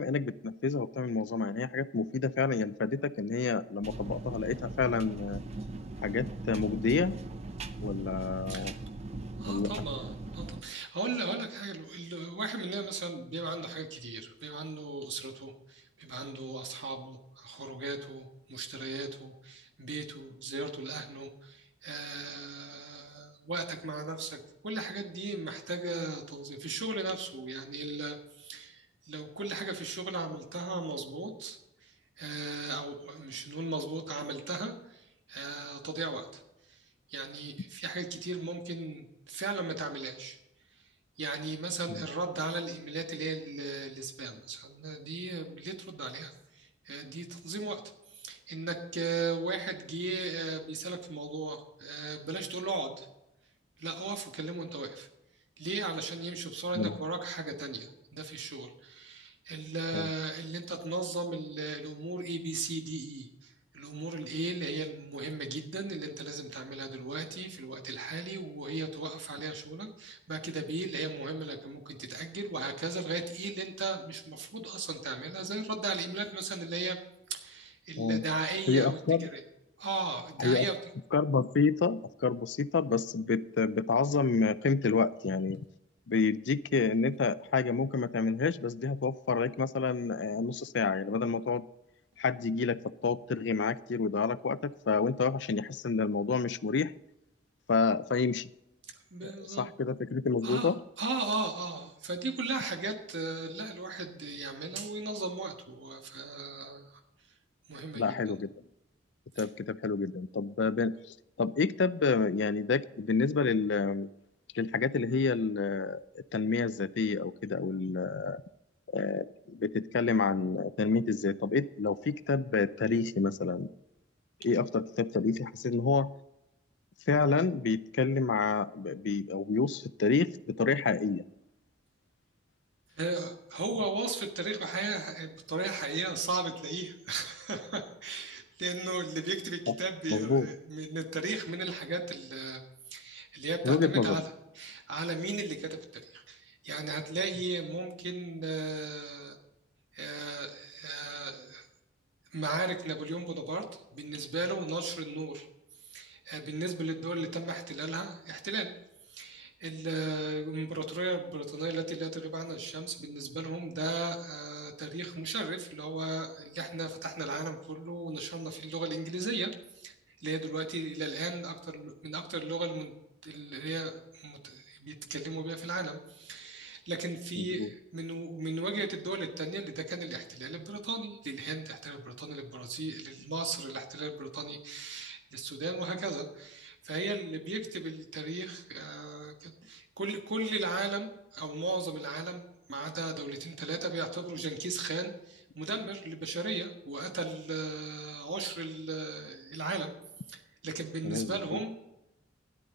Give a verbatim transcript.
بما إنّك بتنفّذها وبتعمل معظمها، يعني هي حاجات مفيدة فعلًا يعني فادتك إن هي لمّا طبّقتها لقيتها فعلًا حاجات مُجدية والّا آه والّا لأ؟ طبعًا، آه طبعًا. هاقول ل هاقول لك حاجة ال الواحد مننا مثلًا بيبقى عنده حاجات كتير، بيبقى عنده أسرته، بيبقى عنده أصحابه، خروجاته، مشترياته، بيته، زيارته لأهله، آآ وقتك مع نَفْسك، كل الحاجات دي محتاجة تنظيم. في الشغل نَفْسه يعني ال لو كل حاجة في الشغل عملتها مضبوط، آآ أو مش نقول مضبوط، عملتها، آآ تضييع وقت. يعني في حاجات كتير ممكن فعلًا ما تعملهاش. يعني مثلًا إمم. الرد على الإيميلات اللي هي ال الspam مثلًا، دي ليه ترد عليها؟ آآ دي تنظيم وقت. إنك آه، واحد جه آآ بيسألك في موضوع، آآ بلاش تقول له اقعد، لأ اقف وكلمه وأنت واقف. ليه؟ علشان يمشي بسرعة، إنك إمم. وراك حاجة تانية، ده في الشغل. ال حلو. اللي أنت تنظّم ال الأمور إيه بي سي دي إي. الأمور الA اللي هي المهمة جدًا، اللي أنت لازم تعملها دلوقتي في الوقت الحالي وهي توقّف عليها شغلك. بعد كده B اللي هي مهمة لكن ممكن تتأجل، وهكذا لغاية E اللي أنت مش مفروض أصلًا تعملها، زي الرد على الإيميلات مثلًا اللي هي إمم. الدعائية هي أو أفكار التجارية. آه، هي الدعائية والت أفكار بسيطة، أفكار بسيطة بس بت بتعظّم قيمة الوقت، يعني بيدّيك إن أنت حاجة ممكن ما تعملهاش، بس دي هتوفّر عليك مثلًا آآ نُص ساعة، يعني بدل ما تقعد حد ييجي لك فتقعد ترغي معاه كتير ويضيّع لك وقتك، ف وأنت واقف عشان يحس إن الموضوع مش مُريح ف فيمشي، بالضبط. صح كده فكرتي آه، مضبوطة؟ آه، آه، آه، فدي كلّها حاجات آه، لأ الواحد يعملها وينظّم وقته، فمهمة لأ حلو جدًا. جدًا. كتاب كتاب حلو جدًا. طب ب طب إيه كتاب يعني ده ك بالنسبة لل للحاجات اللي هي ال التنمية الذاتية أو كده أو ال آآ بتتكلم عن تنمية الذات، طب إيه لو في كتاب تاريخي مثلًا، إيه أكتر كتاب تاريخي حسيت إن هو فعلًا بيتكلم ع ب بي أو بيوصف التاريخ بطريقة حقيقية؟ آآ هو وصف التاريخ بحقيقة بطريقة حقيقية صعب تلاقيه. لأنه اللي بيكتب صح، الكتاب بي مضبوط، من التاريخ، من الحاجات ال اللي هي من وجهة بتعتمد نظري. على على مين اللي كتب التاريخ. يعني هتلاقي ممكن آآ آآ آآ معارك نابليون بونابرت بالنسبة له نشر النور، آآ بالنسبة للدول اللي تم احتلالها احتلال. ال الإمبراطورية البريطانية التي لا تغيب عنها الشمس بالنسبة لهم ده آآ تاريخ مشرِّف، اللي هو اللي إحنا فتحنا العالم كله ونشرنا فيه اللغة الإنجليزية، اللي هي دلوقتي إلى الآن أكتر من أكتر اللغة المن اللي هي مت بيتكلموا بيها في العالم. لكن في مضبوط، من و من واجهة الدول التانية اللي ده كان الاحتلال البريطاني، للهند الاحتلال البريطاني، للبرازيل لمصر الاحتلال البريطاني، للسودان وهكذا. فهي اللي بيكتب التاريخ آآ ك كل كل العالم أو معظم العالم ما عدا دولتين ثلاثة بيعتبروا جنكيز خان مدمر للبشرية وقتل آه، عُشر ال العالم. لكن تمام بالنسبة مضبوط. لهم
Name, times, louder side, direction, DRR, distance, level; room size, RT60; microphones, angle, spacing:
voice 1, 0.0-5.4 6.0-7.2 7.8-8.7 9.5-9.8 56.8-57.0 59.9-60.1 78.0-78.2 78.7-79.3 80.4-80.7 81.1-85.6 86.1-91.7 92.2-96.9 97.7-98.5 99.2-99.3 99.6-100.8 107.9-108.5 109.4-110.9 111.4-114.1 114.5-118.4 118.9-123.7 124.4-126.1 127.1-131.2 140.1-140.5 143.6-144.2 177.4-177.7 201.0-201.6, left 4 dB, 70° left, 16 dB, 0.5 m, -29 dB
sound 1, 3.8-10.6, right 2 dB, 35° right, 0.6 m, -40 dB
voice 2, 9.4-31.6 31.8-31.9 32.2-35.0 35.3-36.4 37.1-40.4 41.2-47.8 48.1-53.1 53.8-55.1 55.6-77.0 77.3-79.4 79.8-80.8 99.1-99.7 100.4-106.9 107.7-108.3 133.0-142.6 142.9-144.3 144.6-149.4 149.9-151.6 152.3-155.5 155.9-158.7 159.1-169.9 170.2-172.9 173.2-192.4 192.7-199.9 200.3-201.7, right 3 dB, 75° right, 5 dB, 1.6 m, -36 dB
13.0 x 11.0 x 4.0 m, 0.87 s
head